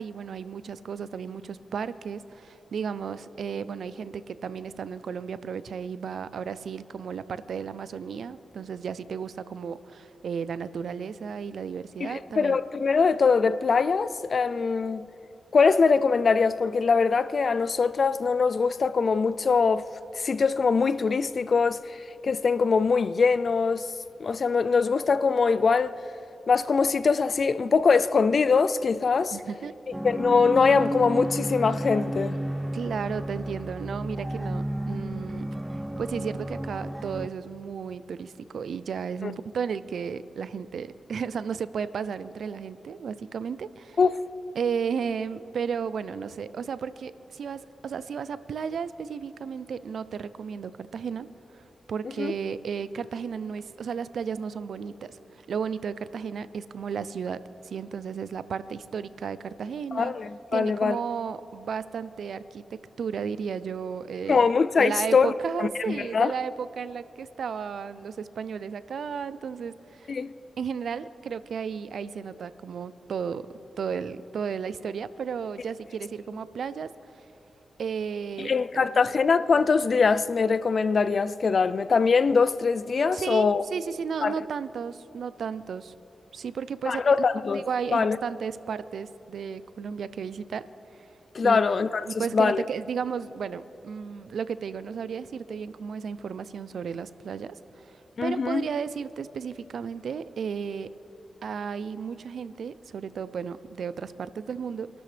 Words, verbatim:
y bueno, hay muchas cosas, también muchos parques, digamos, eh, bueno, hay gente que también estando en Colombia aprovecha y va a Brasil como la parte de la Amazonía, entonces ya si te gusta como eh, la naturaleza y la diversidad. Y, también. Pero primero de todo, de playas, um, ¿cuáles me recomendarías? Porque la verdad que a nosotras no nos gusta como mucho sitios como muy turísticos, que estén como muy llenos, o sea, nos gusta como igual más como sitios así, un poco escondidos quizás, y que no, no haya como muchísima gente. Claro, te entiendo. No, mira que no. Mm, pues sí es cierto que acá todo eso es muy turístico y ya es un punto en el que la gente, o sea, no se puede pasar entre la gente, básicamente. Uf. Eh, pero bueno, no sé, o sea, porque si vas, o sea, si vas a playa específicamente, no te recomiendo Cartagena. Porque uh-huh. eh, Cartagena no es, o sea, las playas no son bonitas. Lo bonito de Cartagena es como la ciudad, ¿sí? Entonces es la parte histórica de Cartagena. Vale, Tiene vale, como vale. bastante arquitectura, diría yo. Eh, como mucha historia época, también, sí, ¿verdad? De la época en la que estaban los españoles acá. Entonces, sí. en general, creo que ahí, ahí se nota como todo, todo el, toda la historia. Pero ya si quieres ir como a playas... Eh, ¿En Cartagena cuántos días me recomendarías quedarme? ¿También dos, tres días? Sí, o... sí, sí, sí, no, vale. no tantos, no tantos. Sí, porque pues ah, no tantos. Digo, hay vale. bastantes partes de Colombia que visitar. Claro, y, entonces, pues, vale. que, digamos, bueno, mmm, lo que te digo, no sabría decirte bien como esa información sobre las playas, pero uh-huh. podría decirte específicamente, eh, hay mucha gente, sobre todo, bueno, de otras partes del mundo,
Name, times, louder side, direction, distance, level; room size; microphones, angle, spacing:
voice 1, 0.0-12.6 29.3-29.7 32.7-35.5 36.0-44.0 44.6-51.3 51.5-60.1 60.5-64.5 64.8-70.2 70.6-73.5 73.8-76.9 77.8-78.5 78.9-79.0 83.1-85.9 86.3-87.0 87.5-90.6 91.0-91.1 91.4-91.6 92.1-98.0 98.2-100.9 101.4-104.9, right 6 dB, 80° right, 0.4 m, -34 dB
voice 2, 12.0-15.1 15.5-19.8 20.1-23.9 24.2-25.9 26.5-29.4 30.0-32.4 39.2-39.3 44.0-44.2 52.2-52.3 59.9-61.0 64.3-65.3 65.6-66.3 70.1-70.3 78.4-83.6 84.2-84.3 86.9-87.6 87.9-88.2 91.3-92.6 98.2-98.7, left 5 dB, 55° left, 0.4 m, -23 dB
sound 1, 29.9-37.3, right 1 dB, 10° right, 0.5 m, -32 dB
25.5 x 12.5 x 3.4 m
cardioid pair, 90°, 0 cm